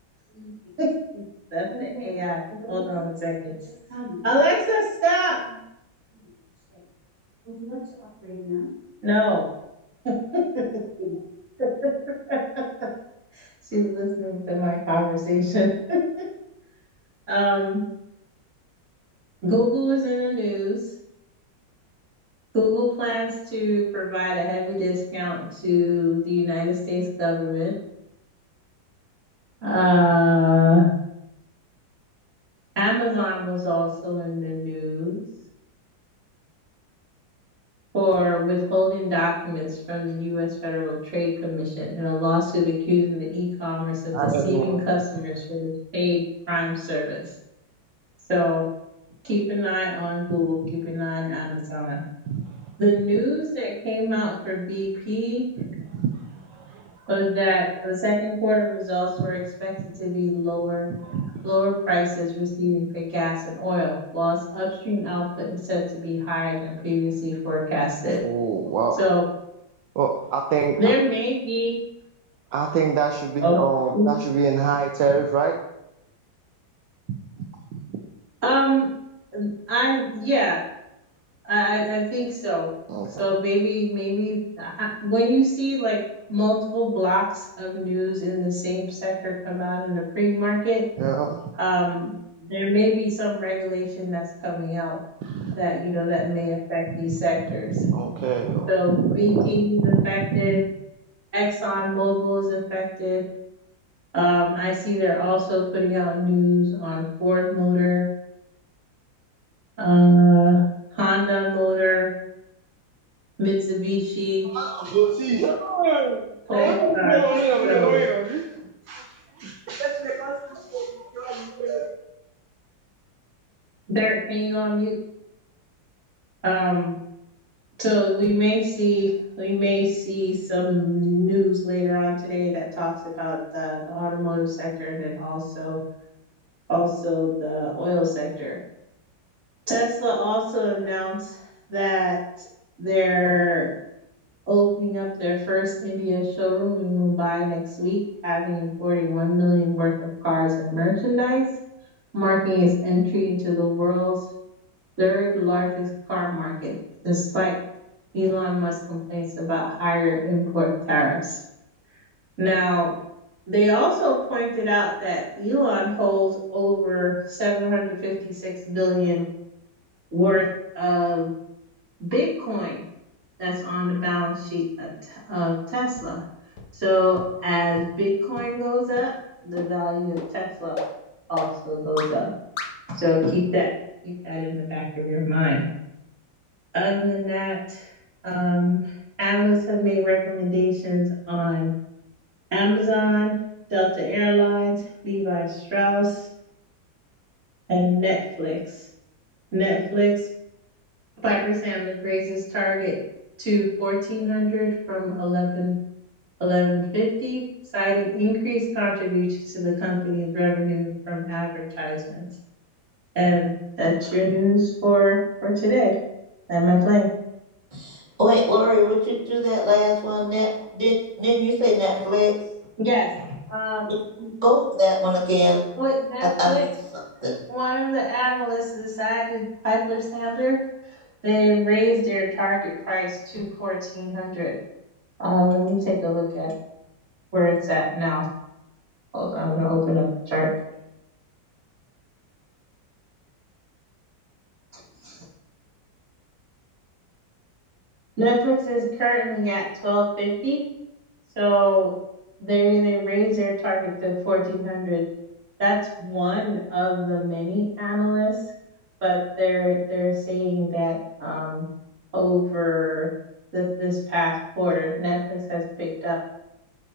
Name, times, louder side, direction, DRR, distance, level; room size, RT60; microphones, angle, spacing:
voice 1, 0.8-1.2 1.5-3.5 3.9-5.6 7.5-7.9 8.2-8.7 9.0-9.5 10.0-10.4 11.6-11.7 12.3-12.9 13.3-16.2 17.3-17.8 19.4-20.8 22.5-27.7 29.6-30.9 32.8-35.2 37.9-47.2 48.3-48.7 49.2-52.0 52.8-55.5 57.1-59.7 60.0-60.9 61.4-68.2 69.0-69.2 70.8-71.8 73.4-73.6 73.9-74.1 78.4-78.9 79.3-80.6 81.4-82.7 83.2-86.0 86.3-90.8 91.6-92.1 92.5-95.0 95.6-97.7 98.7-100.6 101.3-103.2 104.1-108.1 109.8-110.7 110.9-112.1 113.4-114.5 116.5-117.2 117.6-118.0 123.9-124.9 126.4-127.0 127.8-129.1 129.4-135.8 136.7-138.6 139.7-141.4 141.7-142.2 142.8-143.7 144.5-151.5 152.1-154.2 155.0-156.8 157.0-157.6 158.1-161.4 162.4-162.9 163.5-169.3 170.1-170.5 170.7-171.3 172.0-172.8 173.4-176.2 176.7-179.1 179.4-180.8 181.3-182.3 182.9-183.7 184.0-185.7 186.7-187.9 188.2-191.7 192.5-193.3 193.7-196.3 197.7-198.8 199.5-200.2 201.2-203.0 203.4-205.8 206.4-207.4 207.7-212.3 213.2-215.9 216.5-217.1 222.8-223.9 224.2-224.3 225.8-226.6 227.5-230.6 231.2-234.5 235.2-236.5 237.3-238.3 239.1-240.5 245.0-245.2 248.2-250.6 251.4-251.9 252.4-255.0 255.6-258.4 259.0-261.6 262.1-263.1 263.5-266.1, equal, 40° right, -7 dB, 3.6 m, -23 dB
voice 2, 44.1-44.8 50.6-50.7 52.3-52.4 55.6-56.8 59.2-59.3 60.9-61.3 68.2-69.0 70.0-70.9 72.5-75.6 77.1-77.2 77.5-78.0 82.9-83.4 91.0-91.5 95.2-95.6 96.9-97.0 97.5-99.5 99.8-100.6 114.4-118.6 118.9-121.9, right 6 dB, 75° right, 3 dB, 1.4 m, -24 dB
sound 1, 176.0-176.1 176.6-176.7 177.2-177.3 177.8-177.9 178.4-178.5 179.0-179.1 179.6-179.7 180.2-180.3 180.8-180.9 181.4-181.5 182.0-182.1 182.6-182.7, left 4 dB, 65° left, 1.5 m, -30 dB
voice 3, 217.7-222.3 223.9-224.0 224.4-225.6 226.2-226.7 227.2-227.3, left 1 dB, 20° right, -7 dB, 3.2 m, -20 dB
8.3 x 7.5 x 3.0 m, 0.83 s
omnidirectional pair, 2.1 m